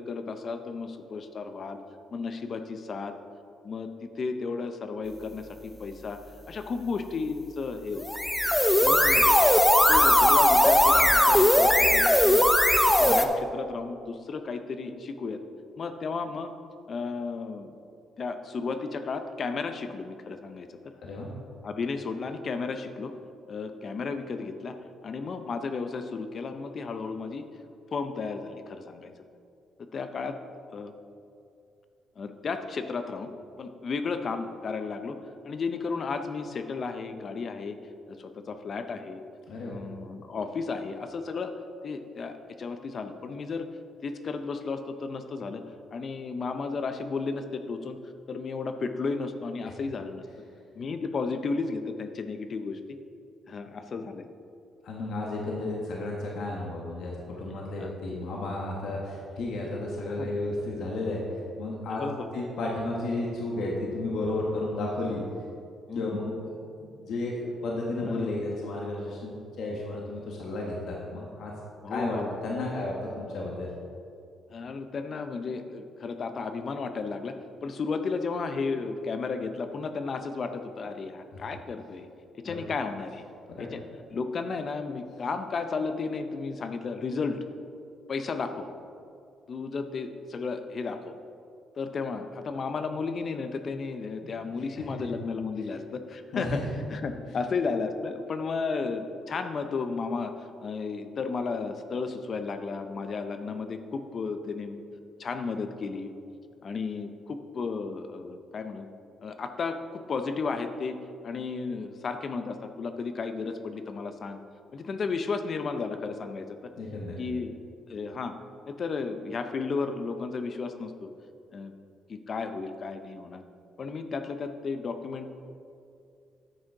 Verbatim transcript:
करत असाल तर मग सुपरस्टार व्हाल, मग नशिबाची साथ, मग तिथे तेवढं सर्व्हाइव्ह करण्यासाठी पैसा, अशा खूप गोष्टींचं हे होतं. क्षेत्रात राहून दुसरं काहीतरी शिकूयात. मग तेव्हा मग त्या सुरुवातीच्या काळात कॅमेरा शिकलो मी, खरं सांगायचं तर. अभिनय सोडला आणि कॅमेरा शिकलो. कॅमेरा विकत घेतला आणि मग माझा व्यवसाय सुरू केला. मग ती हळूहळू माझी फर्म तयार झाली, खरं सांगायचं तर. त्या काळात त्याच क्षेत्रात राहून पण वेगळं काम करायला लागलो आणि जेणेकरून आज मी सेटल आहे, गाडी आहे, स्वतःचा फ्लॅट आहे, ऑफिस आहे, असं सगळं ते त्या याच्यावरती झालं. पण मी जर तेच करत बसलो असतो तर नसतं झालं. आणि मामा जर असे बोलले नसते टोचून तर मी एवढा पेटलोही नसतो आणि असंही झालं नसतं. मी ते पॉझिटिव्हलीच घेतो त्यांच्या निगेटिव्ह गोष्टी. हां, असं झालंय. आणि मग आज एकंदरीत सगळ्यांचा काय अनुभव म्हणजे आज कुटुंबातले व्यक्ती, मामा आता ठीक आहे, आता तर सगळं काही व्यवस्थित झालेलं आहे. मग आज हो, हो. ती पाठीमागची जी चूक आहे ती तुम्ही बरोबर करून दाखवली किंवा हं. मग जे पद्धतीने बोलले त्यांच्या मार्गदर्शनच्या हिशोबाने तुम्ही तो सल्ला घेतला. मग आज हो, काय हो. वाटतं? त्यांना काय वाटतं तुमच्याबद्दल? आणि त्यांना म्हणजे खरं तर आता अभिमान वाटायला लागला. पण सुरुवातीला जेव्हा हे कॅमेरा घेतला पुन्हा त्यांना असंच वाटत होतं, "अरे हा काय करतोय? याच्याने काय होणार आहे?" याच्या लोकांना आहे ना, मी काम काय चाललं ते नाही तुम्ही सांगितलं, रिझल्ट, पैसा दाखव. तू जर ते सगळं हे दाखव, तर तेव्हा आता मामाला मुलगी नाही ना, तर त्याने त्या मुलीशी माझं लग्न लावून दिलं असतं. असंही झालं असतं. पण मग छान मग तो मामा अ, तर मला स्थळ सुचवायला लागला. माझ्या लग्नामध्ये खूप त्याने छान मदत केली आणि खूप अ, काय म्हणू अ, आता खूप पॉझिटिव्ह आहेत ते आणि सारखे म्हणत असतात, "तुला कधी काही गरज पडली तर मला सांग." म्हणजे त्यांचा विश्वास निर्माण झाला, खरं सांगायचं तर, की एकंदरीत. अ, हां, नाहीतर ह्या फील्डवर लोकांचा विश्वास नसतो, अ, की काय होईल, काय नाही होणार. पण मी त्यातल्या त्यात ते डॉक्युमेंट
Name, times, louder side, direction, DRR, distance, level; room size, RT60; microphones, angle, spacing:
voice 1, 0.0-1.8 2.1-3.1 3.6-6.2 6.5-8.1 8.8-9.3 9.9-12.5 12.8-15.4 15.8-16.5 16.9-17.8 18.2-20.9 21.6-23.1 23.5-24.8 25.0-27.4 27.9-29.1 29.8-30.4 30.7-30.9 32.2-33.3 33.6-35.2 35.4-37.8 38.1-39.2 39.6-41.5 41.8-43.7 44.0-45.6 45.9-48.0 48.3-50.3 50.7-53.0 53.5-54.3 57.8-57.9 60.2-60.3 61.9-62.3 65.9-66.2 68.0-68.4 71.8-72.3 74.5-82.1 82.3-83.2 83.6-83.8 84.1-87.4 88.1-88.7 89.5-91.2 91.8-96.6 96.9-104.8 105.2-106.1 106.6-108.9 109.2-111.0 111.2-114.4 114.7-116.6 117.2-117.6 117.9-118.3 118.7-121.1 121.5-121.7 122.1-123.4 123.8-125.3, left 4 dB, 50° left, 8 dB, 0.7 m, -33 dB
sound 1, 8.0-13.3, left 1 dB, 10° left, 0.6 m, -19 dB
voice 2, 39.5-39.8 49.6-49.7 54.8-62.0 62.3-65.2 65.9-71.5 71.9-73.7 81.3-81.4 82.5-82.6 83.5-83.7 94.2-94.3 96.3-96.7 116.8-117.2, left 2 dB, 70° left, -2 dB, 1.4 m, -33 dB
9.9 x 6.3 x 4.7 m, 2.4 s
cardioid pair, 90°, 0 cm